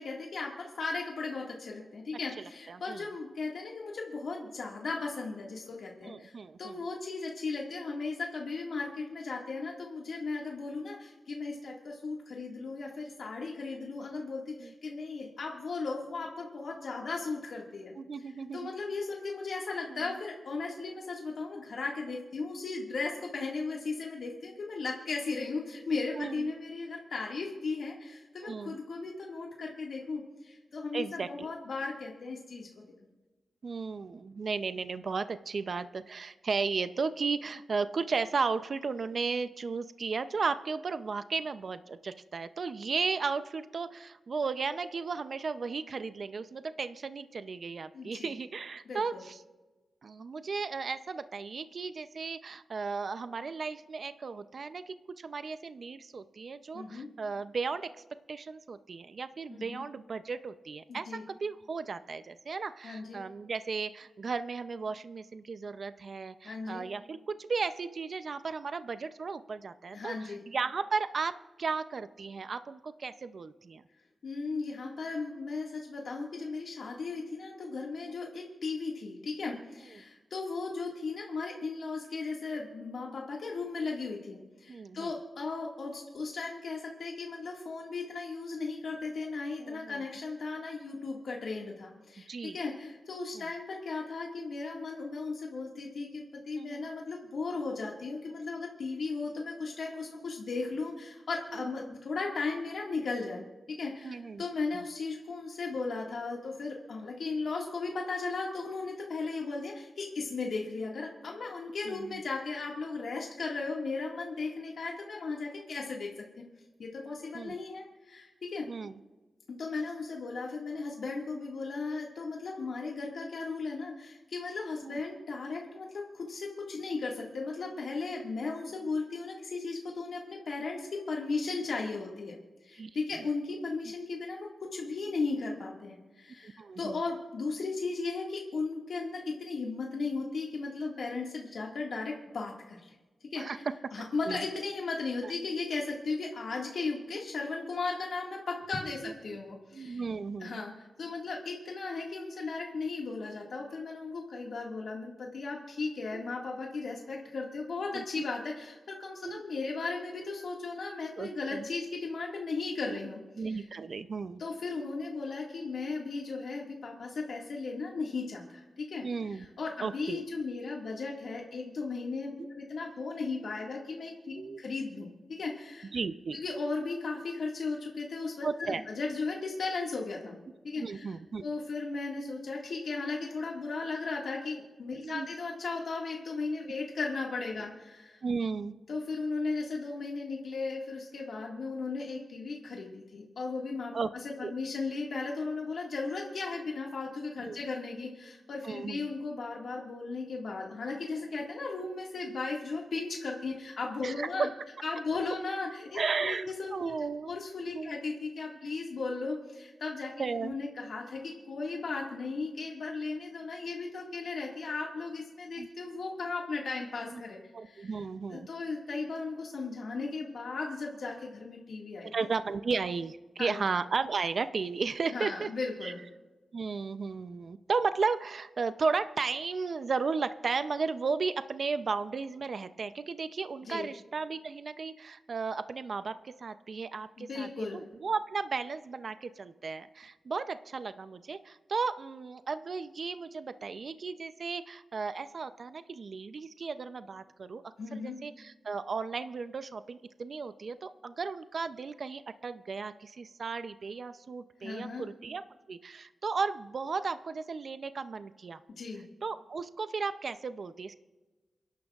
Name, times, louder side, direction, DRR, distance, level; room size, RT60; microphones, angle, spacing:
voice 1, 0.0-17.9 18.2-32.9 47.9-48.3 48.9-49.2 56.7-57.1 59.5-59.8 60.9-61.2 62.8-63.2 66.4-66.9 69.9-70.4 74.2-116.1 116.4-116.5 116.8-118.7 119.5-132.4 132.6-143.0 143.3-143.6 143.9-150.0 150.4-163.2 163.4-163.6 164.4-175.9 176.3-180.4 180.6-188.2 188.9-193.9 194.2-204.5 204.8-206.8 207.3-217.4 217.6-217.9 218.3-222.1 223.4-223.6 225.1-226.0 233.6-233.9 237.2-237.8 247.8-248.2 254.6-255.0 258.8-259.0, left 3 dB, 80° left, -2 dB, 1.9 m, -36 dB
voice 2, 2.4-3.1 6.0-6.8 13.7-13.9 14.6-14.7 18.0-18.7 19.9-20.0 26.1-26.5 28.4-28.8 30.9-31.5 33.6-49.4 50.0-58.0 58.3-73.8 78.0-78.2 84.7-85.1 89.6-90.0 92.3-92.6 93.3-93.4 96.6-96.9 101.5-101.9 104.0-104.4 104.7-104.8 111.9-112.2 117.3-117.6 118.7-119.0 124.8-125.0 132.8-133.2 136.4-137.0 143.4-143.6 144.3-144.4 149.0-149.1 149.7-150.6 156.1-156.2 157.9-158.2 159.2-159.4 161.2-161.7 162.9-163.0 163.4-164.4 169.0-169.5 169.8-170.2 174.3-174.6 175.9-176.4 178.4-178.8 180.8-181.4 185.0-185.3 188.2-188.8 193.9-194.1 194.4-194.5 197.5-197.6 198.6-199.1 204.0-204.5 205.9-207.3 207.7-207.9 210.2-210.5 215.6-215.7 217.1-217.2 217.5-218.5 222.1-225.5 225.8-225.9 226.5-255.4 255.7-258.6 259.2-260.9, right 4 dB, 60° right, 11 dB, 0.5 m, -35 dB
29.0 x 11.5 x 2.4 m, 1.2 s
wide cardioid pair, 85°, 0 cm